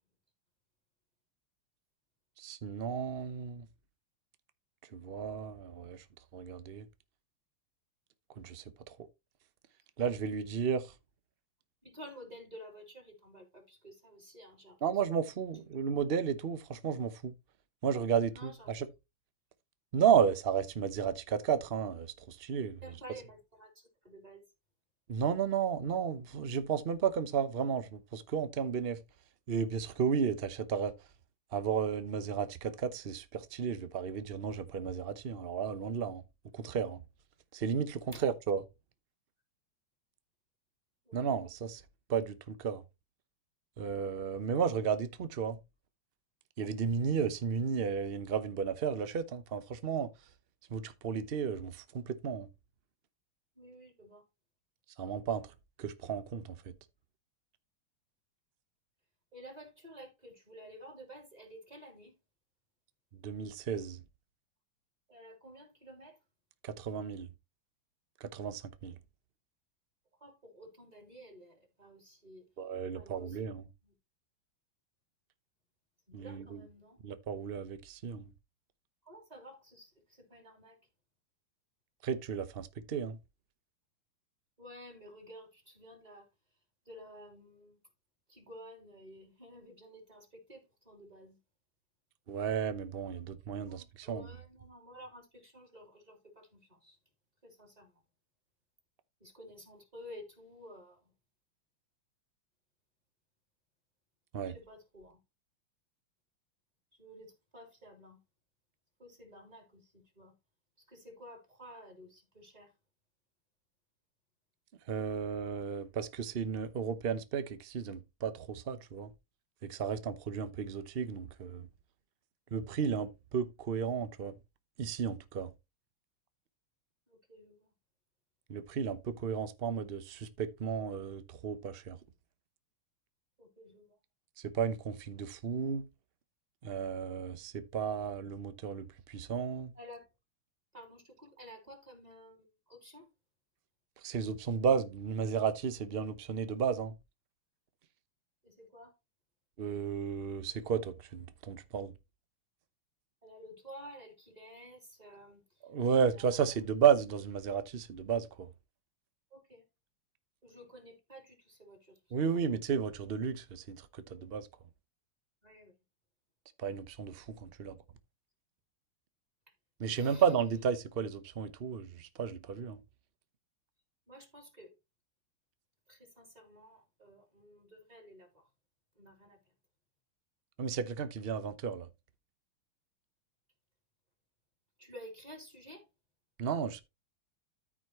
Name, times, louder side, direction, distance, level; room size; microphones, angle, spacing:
voice 1, 2.4-3.7 4.9-6.0 6.3-6.9 8.4-9.1 10.0-10.9 14.8-17.3 17.8-18.9 19.9-22.8 25.1-29.0 29.5-30.9 31.5-36.2 36.5-37.0 37.5-38.6 41.1-41.8 42.1-42.8 43.8-45.6 46.6-50.1 50.7-52.5 55.0-55.5 55.8-56.7 63.2-64.0 66.6-67.3 68.2-68.9 72.6-73.6 76.1-76.6 77.0-78.3 82.0-83.2 92.3-94.3 104.3-104.5 114.9-119.1 119.6-121.7 122.5-124.3 124.8-125.5 128.5-132.0 134.4-135.9 136.6-139.7 144.0-146.9 149.6-151.9 155.7-158.5 162.1-164.5 166.6-167.8 169.8-172.8 180.6-181.9 186.4-186.8, right 7 dB, 75° right, 0.5 m, -33 dB
voice 2, 11.8-15.0 18.3-18.7 22.8-24.4 38.0-38.2 41.0-41.4 53.5-54.2 59.3-62.2 65.1-66.2 70.2-72.5 72.9-73.4 73.8-73.9 76.1-77.0 79.0-80.8 84.6-86.3 86.8-87.8 88.3-91.4 93.7-97.0 97.4-97.9 99.2-101.1 104.4-105.2 106.9-108.2 109.0-110.3 110.8-112.7 127.1-127.7 133.4-134.0 139.7-140.1 140.7-143.1 148.4-148.9 153.2-155.4 156.0-156.6 159.3-159.6 160.4-162.5 165.4-165.7 169.9-170.3 174.1-174.7 175.9-178.5 178.9-179.4 184.8-185.9, equal, 15° right, 3.3 m, -52 dB
13.5 x 5.0 x 3.0 m
omnidirectional pair, 2.4 m